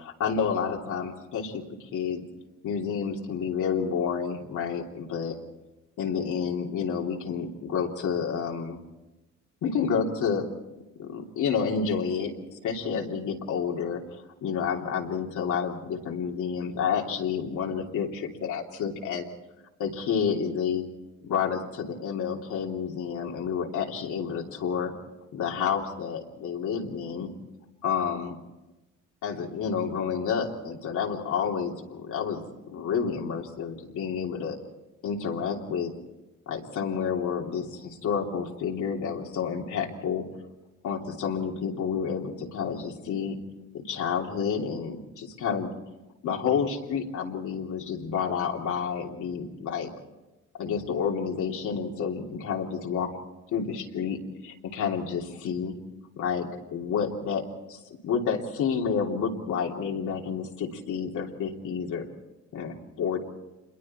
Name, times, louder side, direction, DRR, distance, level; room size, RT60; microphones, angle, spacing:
voice 1, 0.0-1.6 1.9-2.2 2.6-5.3 6.0-8.8 9.6-10.5 11.0-14.0 14.4-19.2 19.8-20.8 21.2-24.9 25.3-27.3 27.8-28.4 29.2-34.6 35.0-35.9 36.5-40.3 40.8-43.4 43.7-45.7 46.2-49.9 50.6-53.2 53.5-55.7 56.2-57.4 57.7-62.1 62.5-63.2, left 6 dB, 80° left, 0 dB, 3.2 m, -29 dB
27.5 x 22.0 x 4.4 m, 1.1 s
cardioid pair, 90°, 30 cm